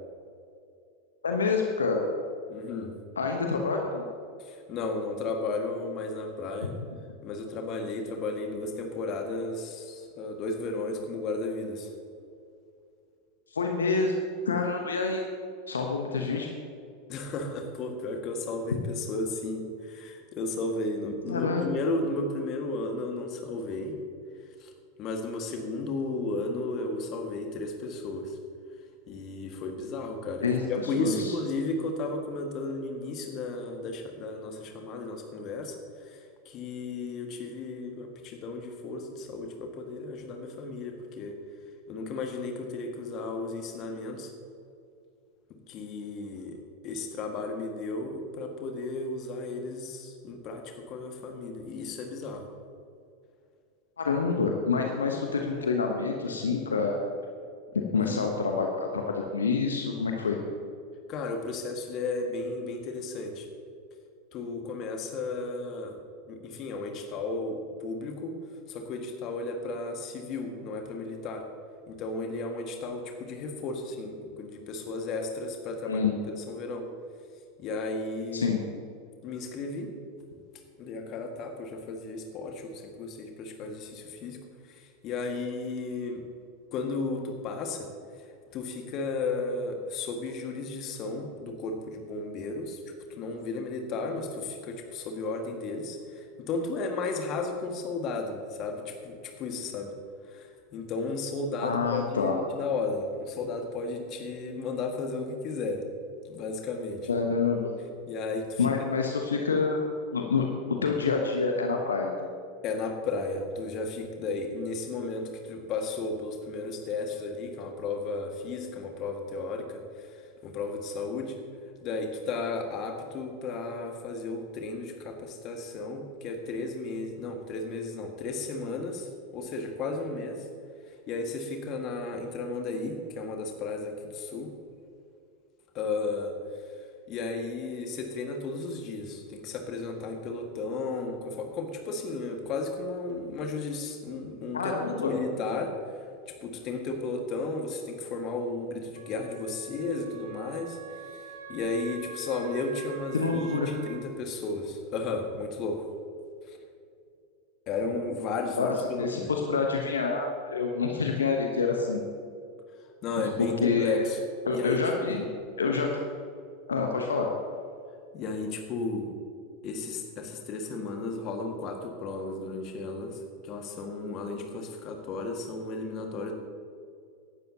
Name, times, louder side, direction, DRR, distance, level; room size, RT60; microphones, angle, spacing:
voice 1, 1.2-2.0 3.2-4.0 13.5-14.1 14.5-15.2 15.7-16.5 21.3-21.6 30.4-30.6 31.0-31.3 54.0-57.0 57.9-60.4 75.8-76.1 78.3-78.6 101.6-102.4 107.1-107.7 108.6-109.9 110.1-110.5 110.8-112.3 144.5-145.1 153.1-153.7 158.6-158.7 159.0-162.0 163.2-164.0 164.4-165.2 165.6-166.0 166.7-167.3, left 5 dB, 75° left, 3 dB, 1.0 m, -27 dB
voice 2, 2.5-2.9 4.4-6.7 7.2-11.9 17.1-24.0 24.6-24.7 25.0-28.4 29.1-35.8 36.1-36.2 36.5-41.4 41.9-44.3 45.7-46.6 46.8-52.4 58.0-58.3 61.1-63.5 64.3-66.0 66.3-68.3 68.7-71.4 71.9-76.0 76.5-76.9 77.6-78.5 79.2-79.9 80.8-84.4 84.8-86.2 86.7-87.9 88.5-92.8 93.2-99.9 100.3-105.8 106.3-107.1 108.1-108.6 112.6-120.1 120.4-121.4 121.8-129.1 129.3-130.5 131.1-134.5 135.7-136.3 137.1-145.7 146.4-150.8 151.1-155.9 156.5-156.6 157.7-159.3 163.0-164.2 164.5-165.2 168.1-169.1 169.6-173.1 173.4-176.3, left 3 dB, 40° left, 3 dB, 1.8 m, -34 dB
Wind instrument woodwind instrument, 148.9-154.1, right 6 dB, 70° right, 1.1 m, -45 dB
17.5 x 12.0 x 2.9 m, 2.4 s
figure-of-eight pair, 85°, 0 cm